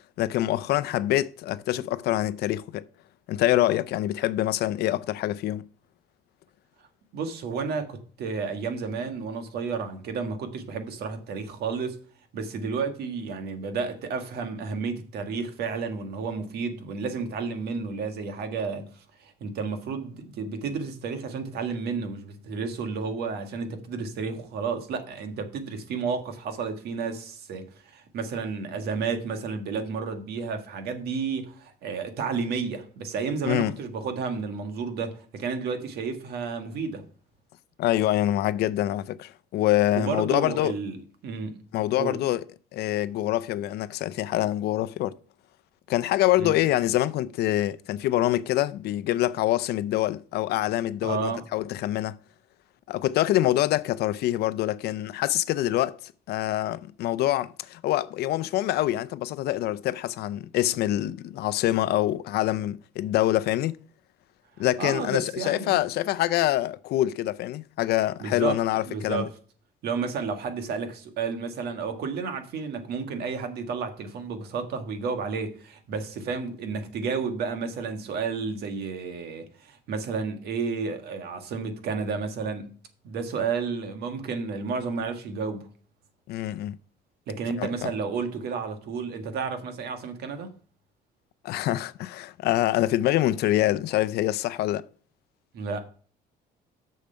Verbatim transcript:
لكن مؤخرا حبيت اكتشف اكتر عن التاريخ وكده. انت ايه رأيك؟ يعني بتحب مثلا ايه اكتر حاجة فيهم؟ بص، هو انا كنت ايام زمان وانا صغير عن كده ما كنتش بحب الصراحه التاريخ خالص. بس دلوقتي يعني بدات افهم اهميه التاريخ فعلا، وان هو مفيد وان لازم نتعلم منه. لا زي حاجه، انت المفروض بتدرس التاريخ عشان تتعلم منه، مش بتدرسه اللي هو عشان انت بتدرس تاريخ وخلاص. لا، انت بتدرس فيه مواقف حصلت، فيه ناس مثلا ازمات مثلا البلاد مرت بيها، في حاجات دي آه، تعليميه. بس ايام زمان ما كنتش امم باخدها من المنظور ده، لكن انا دلوقتي شايفها مفيده. ايوه ايوه، انا معاك جدا على فكرة. وموضوع وبرضو برضو ال مم. موضوع قول. برضو آه، الجغرافيا، بما انك سألتني حاجة عن الجغرافيا برضو. كان حاجة برضو ايه، مم. يعني زمان كنت كان في برامج كده بيجيب لك عواصم الدول او اعلام الدول وانت اه. تحاول تخمنها. كنت واخد الموضوع ده كترفيه برضو، لكن حاسس كده دلوقت آه موضوع هو هو مش مهم قوي. يعني انت ببساطة تقدر تبحث عن اسم العاصمة او علم الدولة، فاهمني؟ لكن اه انا بس شا- شايفها يعني شايفها حاجة كول كده، فاهمني؟ حاجة حلوة ان انا بالظبط اعرف الكلام ده. بالظبط. لو مثلا لو حد سألك السؤال مثلا، او كلنا عارفين انك ممكن اي حد يطلع التليفون ببساطة ويجاوب عليه. بس فاهم انك تجاوب بقى مثلا سؤال زي مثلا ايه عاصمة كندا مثلا، ده سؤال ممكن المعظم ما يعرفش يجاوبه. امم لكن انت مثلا لو قلته كده على طول، انت تعرف مثلا ايه عاصمة كندا؟ آه، انا في دماغي مونتريال، مش عارف هي الصح ولا لا. لا.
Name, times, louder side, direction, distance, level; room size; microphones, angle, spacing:
voice 1, 0.2-2.8 3.3-5.7 33.4-33.7 37.8-40.8 41.7-42.4 42.7-45.1 45.9-52.2 52.9-56.0 56.3-63.8 64.6-69.3 86.3-86.8 87.6-87.9 91.4-94.9, left 14 dB, 70° left, 0.5 m, -25 dB
voice 2, 7.1-12.0 12.3-37.0 39.9-41.6 42.0-42.2 46.4-46.6 51.0-51.4 64.6-65.8 68.2-68.6 68.8-69.3 69.8-82.7 83.0-85.7 87.3-90.5 95.5-95.8, right 5 dB, 70° right, 1.6 m, -31 dB
6.9 x 6.5 x 5.6 m
cardioid pair, 110°, 17 cm